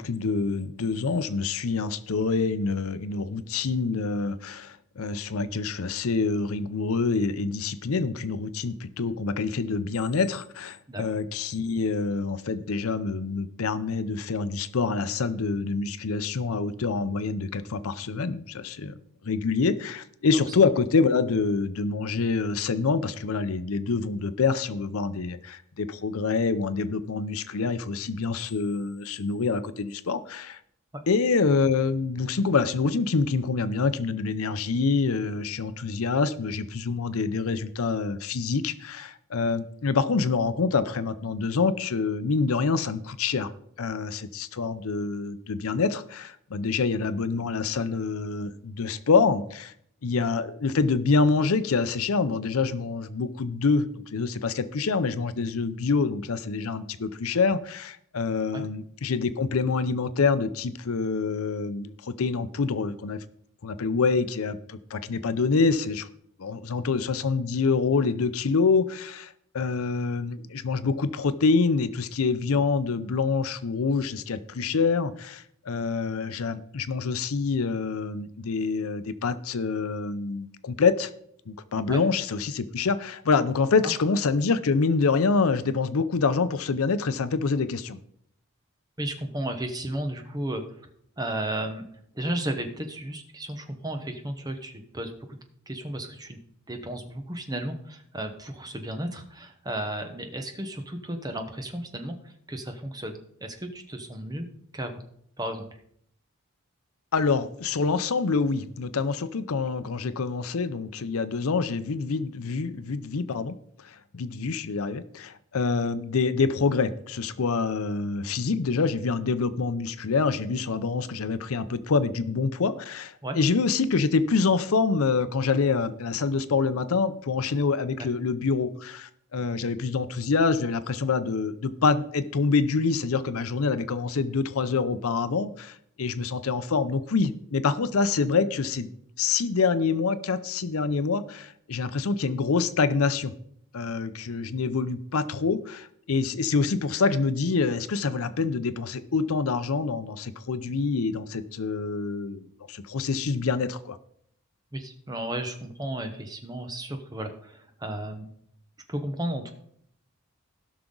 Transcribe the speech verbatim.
plus de deux ans, je me suis instauré une, une routine, heu heu, sur laquelle je suis assez, heu, rigoureux et et discipliné. Donc une routine plutôt qu'on va qualifier de bien-être, D'accord. heu, qui, heu, en fait déjà me me permet de faire du sport à la salle de de musculation à hauteur en moyenne de quatre fois par semaine, donc c'est assez, heu, régulier et Oh, c'est surtout à bien. côté voilà de de manger, heu, sainement parce que voilà les les deux vont de pair. Si on veut voir des des progrès ou un développement musculaire, il faut aussi bien se se nourrir à côté du sport Ouais. et heu, donc c'est une voilà, c'est une routine qui me qui me convient bien, qui me donne de l'énergie, heu, je suis enthousiaste, j'ai plus ou moins des des résultats, heu, physiques, heu, mais par contre, je me rends compte après maintenant deux ans que mine de rien, ça me coûte cher, heu, cette histoire de de bien-être. Bah, déjà, il y a l'abonnement à la salle, heu, de sport. Il y a le fait de bien manger qui est assez cher. Bon, déjà, je mange beaucoup d'œufs, donc les œufs, c'est pas ce qu'il y a de plus cher, mais je mange des œufs bio, donc là, c'est déjà un petit peu plus cher. Ouais. Hem, j'ai des compléments alimentaires de type, heu, protéines en poudre, qu'on aff qu'on appelle whey, qui est à peu enfin, qui n'est pas donné, c'est je aux alentours de soixante-dix euros les deux kilogrammes. Hem, je mange beaucoup de protéines et tout ce qui est viande blanche ou rouge, c'est ce qu'il y a de plus cher. Heu, j'a je mange aussi, heu, des, heu, des pâtes, hem, complètes, donc pas Ouais. blanches, ça aussi c'est plus cher. Voilà, donc en fait, je commence à me dire que mine de rien, je dépense beaucoup d'argent pour ce bien-être et ça me fait poser des questions. Oui, je comprends effectivement du coup, heu, hem, déjà j'avais peut-être juste une question. Je comprends effectivement, tu vois, que tu te poses beaucoup de questions parce que tu dépenses beaucoup finalement, heu, pour ce bien-être, heu, mais est-ce que surtout toi, tu as l'impression finalement que ça fonctionne? Est-ce que tu te sens mieux qu'avant, par exemple? Alors, sur l'ensemble, oui, notamment surtout quand quand j'ai commencé, donc il y a deux ans, j'ai vu de vie vu vu de vie, pardon, vite vu, je vais y arriver, heu, des des progrès, que ce soit, heu, physique déjà, j'ai vu un développement musculaire, j'ai vu sur la balance que j'avais pris un peu de poids, mais du bon poids Ouais, et j'ai vu aussi que j'étais plus en forme, heu, quand j'allais, heu, à la salle de sport le matin pour enchaîner au avec le le bureau. Heu, j'avais plus d'enthousiasme, j'avais l'impression, voilà, de de pas être tombé du lit, c'est-à-dire que ma journée, elle avait commencé deux trois heures auparavant et je me sentais en forme. Donc oui, mais par contre là, c'est vrai que ces six derniers mois, quatre six derniers mois, j'ai l'impression qu'il y a une grosse stagnation, heu, que je n'évolue pas trop et c'est c'est aussi pour ça que je me dis, heu: «Est-ce que ça vaut la peine de dépenser autant d'argent dans dans ces produits et dans cette, heu, dans ce processus bien-être, quoi?» oui, alors ouais, je comprends effectivement, c'est sûr que voilà, hem, je peux comprendre en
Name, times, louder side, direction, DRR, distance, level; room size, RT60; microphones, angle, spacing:
voice 1, 0.0-19.0 19.2-30.6 31.1-43.5 43.8-49.7 50.0-63.2 63.6-66.1 66.4-81.1 81.5-88.0 107.1-113.6 113.8-138.9 139.2-143.3 143.7-154.0, left 4 dB, 75° left, 13 dB, 0.6 m, -26 dB
voice 2, 89.0-90.6 91.2-91.8 92.1-95.4 95.7-96.4 96.7-104.5 104.7-105.0 105.4-105.8 123.2-123.4 154.7-158.3 158.9-159.5, right 1 dB, 15° right, 6 dB, 1.0 m, -34 dB
16.5 x 5.9 x 3.8 m, 0.68 s
head